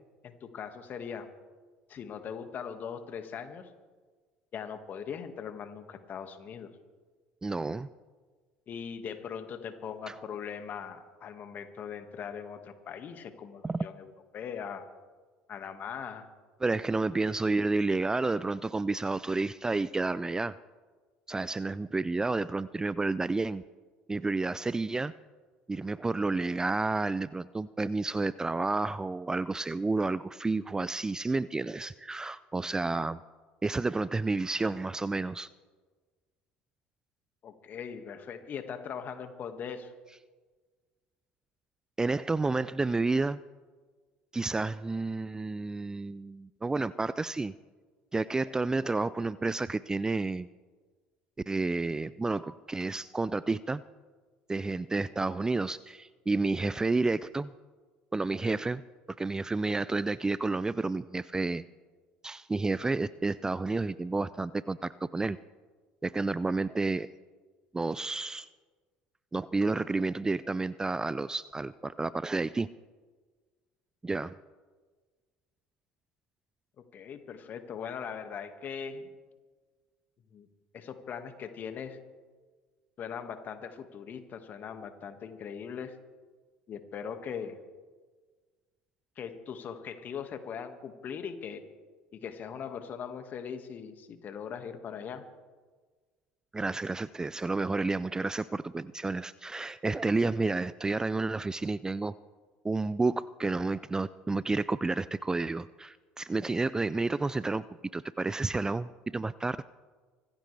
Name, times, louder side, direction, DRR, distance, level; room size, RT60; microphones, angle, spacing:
voice 1, 0.2-1.3 1.9-3.7 4.5-6.7 8.7-14.9 15.5-16.3 37.4-39.9 76.9-79.1 80.3-80.5 80.7-82.0 83.0-86.0 86.7-87.6 89.2-91.6 92.1-95.3, left 7 dB, 45° left, 8 dB, 1.8 m, -40 dB
voice 2, 7.4-7.9 10.1-10.2 13.6-13.9 16.6-20.6 21.3-23.6 24.1-25.1 25.7-33.2 33.6-35.5 42.0-43.4 44.3-47.5 48.1-50.5 51.5-53.8 54.5-57.5 58.1-58.8 59.2-61.6 62.2-65.4 66.0-67.1 67.7-68.5 69.3-72.7 74.0-74.4 96.5-102.1 102.6-107.6 107.9-109.6, right 3 dB, 15° right, 17 dB, 0.4 m, -30 dB
25.5 x 14.5 x 3.4 m, 1.4 s
hypercardioid pair, 70°, 4 cm